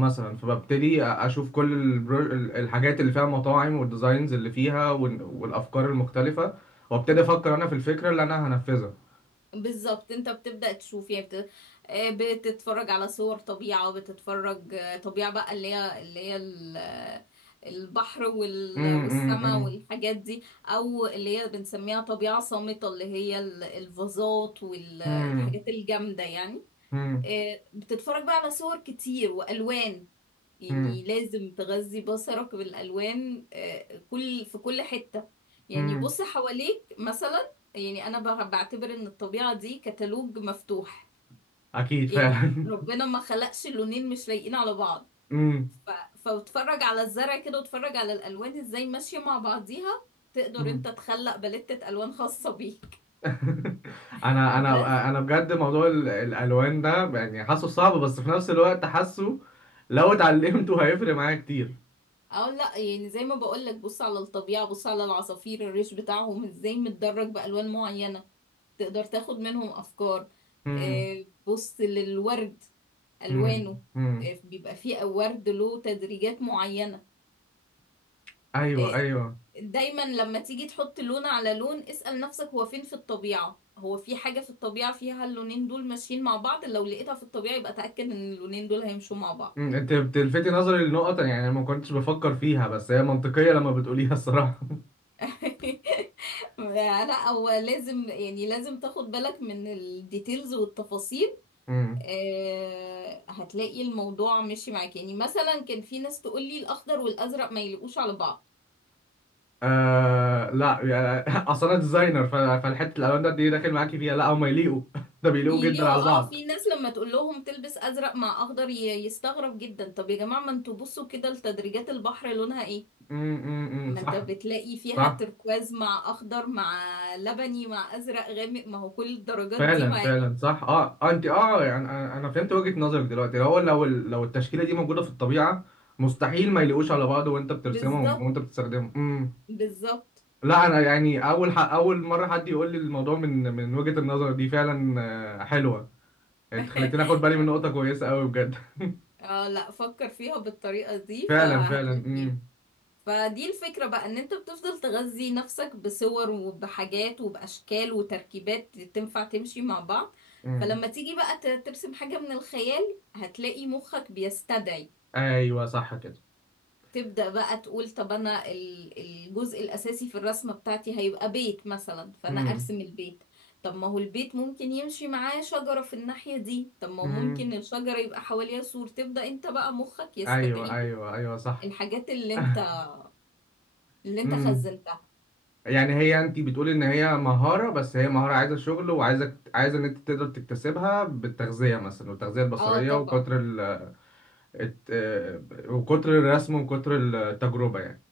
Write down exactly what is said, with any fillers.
مثلا، فببتدي اشوف كل البرو... الحاجات اللي فيها مطاعم والديزاينز اللي فيها وال... والافكار المختلفه، وابتدي افكر انا في الفكره اللي انا هنفذها. بالظبط، انت بتبدأ تشوف يعني بت... آه، بتتفرج على صور طبيعة، بتتفرج آه، طبيعة بقى اللي هي اللي هي ال- آه، البحر وال... امم والسماء امم والحاجات دي، او اللي هي بنسميها طبيعة صامتة اللي هي ال- الفازات امم والحاجات الجامدة يعني. امم آه، بتتفرج بقى على صور كتير والوان، يعني امم لازم تغذي بصرك بالالوان آه، كل في كل حتة. يعني امم بص حواليك مثلا، يعني انا بع- بعتبر ان الطبيعة دي كتالوج مفتوح. اكيد يعني فعلا. ربنا ما خلقش لونين مش لايقين على بعض. امم ف... فبتفرج على الزرع كده وتفرج على الالوان ازاي ماشية مع بعضيها، تقدر انت امم تخلق باليتة الوان خاصة بيك. انا بس انا انا بجد موضوع ال- الالوان ده يعني حاسه صعب، بس في نفس الوقت حاسه لو اتعلمته هيفرق معايا كتير. اه لا، يعني زي ما بقولك، بص على الطبيعة، بص على العصافير الريش بتاعهم ازاي متدرج بألوان معينة، تقدر تاخد منهم أفكار. امم آه، بص للورد، امم ألوانه امم آه، بيبقى فيه ورد له تدريجات معينة. ايوه آه، ايوه. دايما لما تيجي تحط لون على لون اسأل نفسك هو فين في الطبيعة، هو في حاجة في الطبيعة فيها اللونين دول ماشيين مع بعض؟ لو لقيتها في الطبيعة يبقى تأكد ان اللونين دول هيمشوا مع بعض. مم، انت بتلفتي نظري لنقط يعني ما كنتش بفكر فيها، بس هي منطقية لما بتقوليها الصراحة. لا، هو لازم يعني لازم تاخد بالك من الديتيلز والتفاصيل. امم آه، هتلاقي الموضوع ماشي معاك. يعني مثلا كان في ناس تقول لي الاخضر والازرق ما يليقوش على بعض. آه لا يعني اصل انا ديزاينر، ف- فالحتة الالوان ده دي داخل معاكي فيها، لا هما يليقوا. ده بيليقوا جدا على بيليقوا اه، بعض. في ناس لما تقول لهم تلبس ازرق مع اخضر ي- يستغرب جدا. طب يا جماعه، ما انتوا بصوا كده لتدريجات البحر لونها ايه؟ امم ما انت صح. بتلاقي فيها صح تركواز مع اخضر مع لبني مع ازرق غامق، ما هو كل الدرجات دي فعلا مع. فعلا صح. اه آه، انت اه يعني انا أنا فهمت وجهة نظرك دلوقتي. هو لو ال- لو التشكيلة دي موجودة في الطبيعة مستحيل ما يليقوش على بعض وانت بترسمهم بالظبط، وانت بتستخدمهم. امم بالظبط. لا انا يعني اول ح... اول مرة حد يقول لي الموضوع من من وجهة النظر دي فعلا آه، حلوة. انت خليتني اخد بالي من نقطة كويسة قوي بجد. اه لا، فكر فيها بالطريقة دي فعلا فعلا. فهتلاقيها. امم فدي الفكرة بقى، ان انت بتفضل تغذي نفسك بصور وبحاجات وبأشكال وتركيبات تنفع تمشي مع بعض. امم فلما تيجي بقى ت- ترسم حاجة من الخيال هتلاقي مخك بيستدعي. ايوه صح كده. تبدأ بقى تقول طب انا ال- الجزء الأساسي في الرسمة بتاعتي هيبقى بيت مثلا، فانا امم ارسم البيت. طب ما هو البيت ممكن يمشي معاه شجرة في الناحية دي، طب ما هو امم ممكن الشجرة يبقى حواليها سور. تبدأ انت بقى مخك ايوه يستدعي ايوه ايوه صح. الحاجات اللي انت اللي انت امم خزنتها. يعني هي انت بتقولي ان هي مهارة، بس هي مهارة عايزة شغل، وعايزة عايزة ان انت تقدر تكتسبها بالتغذية مثلا، والتغذية اه البصرية طبعا. وكتر ال الت- وكتر الرسم وكتر التجربة يعني.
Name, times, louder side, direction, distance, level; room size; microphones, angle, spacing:
voice 1, 0.0-6.6 6.9-8.9 18.8-19.7 25.0-25.6 26.9-27.3 30.7-31.0 35.7-36.0 41.7-42.7 45.3-45.7 50.6-50.8 53.2-59.4 59.9-61.7 70.7-71.0 73.3-73.6 73.9-74.3 78.5-79.3 89.6-94.8 101.7-102.0 109.6-116.2 123.1-124.2 125.0-125.1 129.6-135.6 136.0-139.3 140.4-145.8 146.5-148.9 151.3-152.4 160.5-160.7 165.1-166.1 172.3-172.6 177.0-177.4 180.3-181.6 182.4-182.6 184.2-184.6 185.6-193.9 194.5-197.9, equal, 5° left, 1.2 m, -24 dB
voice 2, 9.5-17.2 17.6-26.6 27.2-30.0 30.6-35.2 35.7-41.0 42.1-42.4 42.6-45.0 45.9-50.0 50.3-52.7 54.2-54.3 54.5-54.9 62.3-68.2 68.8-70.3 70.7-72.5 73.2-73.8 74.2-77.0 78.7-79.0 79.5-89.5 95.2-101.4 102.0-108.4 115.5-122.8 123.9-125.1 125.4-130.1 137.7-138.2 139.5-140.0 146.6-147.1 149.2-152.3 153.1-164.8 166.9-173.1 173.4-180.7 181.6-183.0 184.0-185.0 192.6-193.2, left 3 dB, 50° left, 0.6 m, -30 dB
3.8 x 3.3 x 2.7 m
head